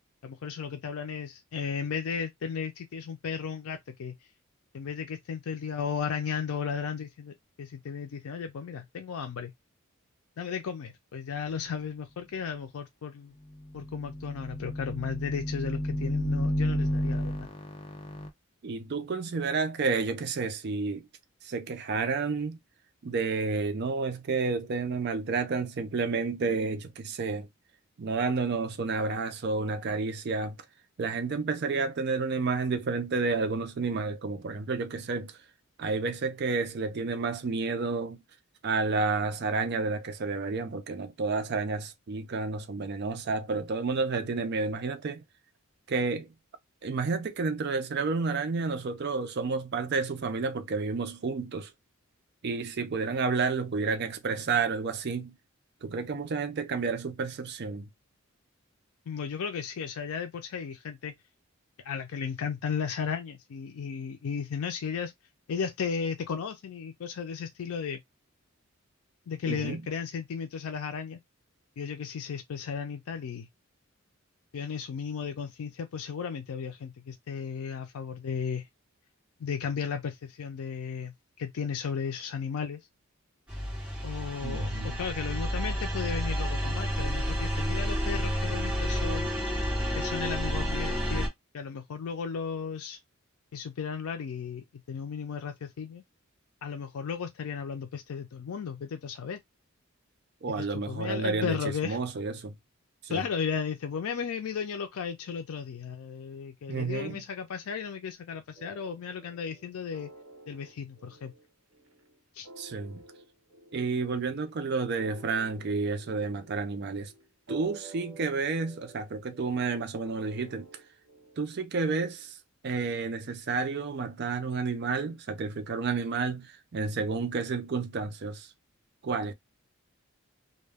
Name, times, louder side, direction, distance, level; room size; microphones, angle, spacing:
voice 1, 0.2-4.1 4.7-9.5 10.4-13.3 13.7-17.5 59.1-61.1 61.8-65.1 65.5-68.0 69.3-71.2 71.8-73.5 74.5-78.7 79.4-82.9 84.0-89.3 89.9-93.0 93.5-96.0 96.6-99.4 100.5-102.0 103.1-110.1 110.5-111.3 112.3-112.5, left 6 dB, 85° left, 0.4 m, -35 dB
sound 1, 13.5-18.3, equal, 25° left, 0.5 m, -31 dB
voice 2, 18.6-21.1 21.4-22.6 23.0-27.5 28.0-30.6 31.0-35.4 35.8-38.2 38.6-45.2 45.9-46.3 46.8-51.7 52.4-55.4 55.8-57.9 69.4-69.8 84.4-85.0 100.4-101.6 101.8-102.5 103.0-103.2 106.7-107.2 112.6-113.0 113.7-117.1 117.5-120.7 121.4-122.4 122.6-128.5 129.0-129.3, right 4 dB, 50° right, 0.4 m, -30 dB
sound 2, 83.5-91.3, equal, 5° right, 1.2 m, -30 dB
sound 3, 108.5-122.3, right 2 dB, 65° right, 1.1 m, -52 dB
2.2 x 2.1 x 3.3 m
head